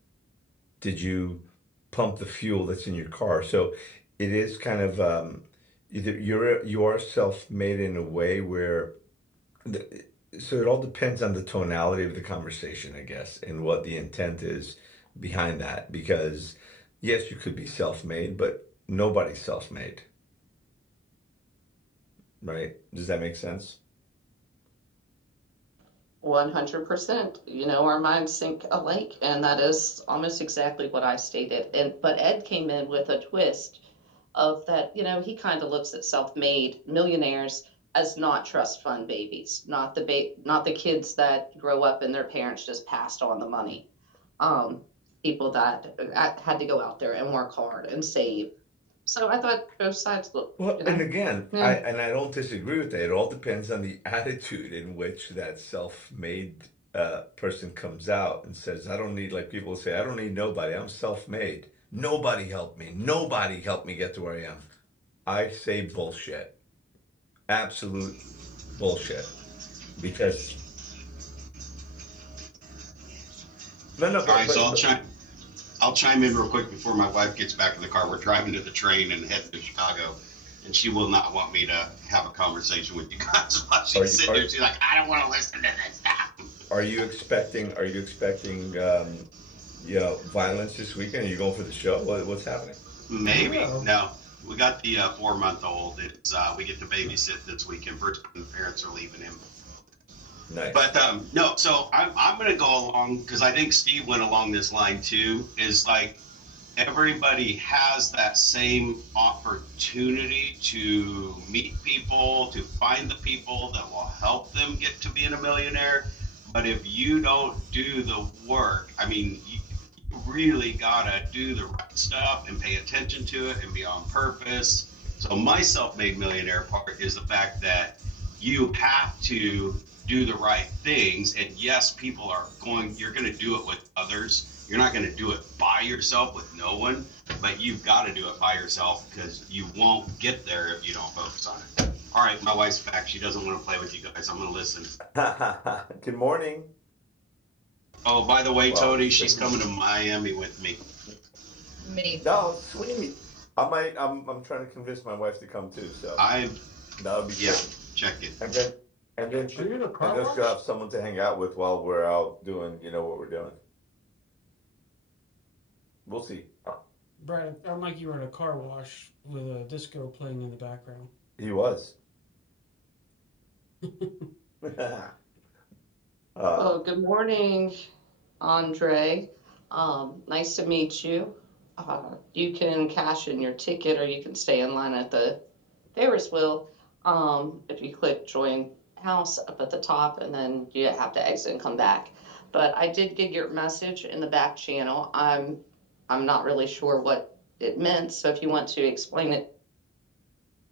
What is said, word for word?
did you pump the fuel that's in your car? So it is kind of um, either you're you are self-made in a way where the, so it all depends on the tonality of the conversation, I guess, and what the intent is behind that. Because yes, you could be self-made, but nobody's self-made, right? Does that make sense? one hundred percent. You know, our minds think alike, and that is almost exactly what I stated. And but Ed came in with a twist of that, you know, he kind of looks at self-made millionaires as not trust fund babies, not the ba- not the kids that grow up and their parents just passed on the money. Um, people that had to go out there and work hard and save. So I thought both sides look. Well, you know, and again, yeah. I and I don't disagree with that. It all depends on the attitude in which that self-made uh, person comes out and says, "I don't need," like people say, "I don't need nobody. I'm self-made. Nobody helped me. Nobody helped me get to where I am." I say bullshit. Absolute bullshit. Because no, no. All right, but, so I'll chime. I'll chime in real quick before my wife gets back in the car. We're driving to the train and heading to Chicago, and she will not want me to have a conversation with you guys while she's sitting there. She's like, I don't want to listen to this stuff. Are you expecting? Are you expecting? Um, you know, violence this weekend? Are you going for the show? What, what's happening? Maybe. No, we got the uh, four-month-old. It's uh, we get to babysit this weekend. First, the parents are leaving him. Nice. But um, no, so I'm, I'm going to go along because I think Steve went along this line too, is like everybody has that same opportunity to meet people, to find the people that will help them get to being a millionaire. But if you don't do the work, I mean, you really got to do the right stuff and pay attention to it and be on purpose. So my self-made millionaire part is the fact that you have to do the right things, and yes, people are going, you're going to do it with others. You're not going to do it by yourself with no one, but you've got to do it by yourself because you won't get there if you don't focus on it. All right, my wife's back. She doesn't want to play with you guys. I'm going to listen. Good morning. Oh, by the way, well, Tony, she's coming to Miami with me. Me. No, sweet. I might, I'm, I'm trying to convince my wife to come too, so. I, that would be yeah, good. Check it. And then, And then she, and just to have someone to hang out with while we're out doing, you know, what we're doing. We'll see. Brian, it sounded like you were in a car wash with a disco playing in the background. He was. uh, oh, good morning, Andre. Um, nice to meet you. Uh, you can cash in your ticket or you can stay in line at the Ferris wheel um, if you click join house up at the top, and then you have to exit and come back. But I did get your message in the back channel. I'm I'm not really sure what it meant, so if you want to explain it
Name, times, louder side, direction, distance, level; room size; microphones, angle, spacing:
voice 1, 0.8-1.4 1.9-5.4 5.9-8.9 9.6-10.0 10.3-18.5 18.9-20.0 22.4-23.7 50.6-56.6 56.9-61.6 61.9-64.6 65.3-66.5 67.5-68.1 68.7-69.2 70.0-70.6 74.0-74.8 83.9-84.4 86.7-89.3 89.8-92.7 100.5-100.8 145.1-146.7 148.7-149.5 152.2-153.1 153.6-156.2 157.0-157.6 158.4-158.7 159.2-159.6 160.0-163.5 166.1-166.8 171.4-171.9 174.6-175.1 176.4-176.7, left 1 dB, 10° left, 0.5 m, -29 dB
voice 2, 26.2-33.7 34.3-37.6 37.9-43.8 44.4-44.8 45.2-48.5 49.1-50.4 50.8-51.0 51.5-51.8 176.6-177.9 178.4-179.2 179.7-181.3 181.8-185.3 186.0-186.6 187.0-188.7 189.0-195.5 196.1-197.2 197.6-199.4, right 3 dB, 85° right, 0.6 m, -26 dB
voice 3, 68.4-68.8 69.6-70.0 70.8-71.0 73.6-74.0 74.3-74.9 75.6-86.7 89.5-89.9 91.1-91.2 93.1-99.8 100.1-145.0 148.0-152.3 153.0-153.1 155.8-158.7, right 3 dB, 40° right, 0.4 m, -26 dB
voice 4, 93.2-93.9 97.0-97.2 159.6-160.5 167.2-171.1 173.8-174.3, left 3 dB, 85° left, 0.6 m, -32 dB
sound 1, 111.7-111.8 112.0-112.3 112.5-112.8 113.0-113.3 113.5-113.8 114.0-114.3 114.5-114.8 115.0-115.3 115.5-115.8 116.0-116.3 116.5-116.8 117.0-117.3 117.5-117.8 118.0-118.3 118.5-118.8 119.0-119.3 119.5-119.8 120.0-120.3 120.5-120.8 121.0-121.3 121.5-121.8 122.0-122.3 122.5-122.8 123.0-123.3 123.5-123.8 124.0-124.3 124.5-124.8 125.0-125.3 125.5-125.8 126.0-126.3 126.5-126.8 127.0-127.3 127.5-127.8 128.0-128.3 128.5-128.8 129.0-129.3 129.5-129.8 130.0-130.3 130.5-130.8, equal, 25° right, 1.0 m, -32 dB
2.2 x 2.1 x 3.5 m
head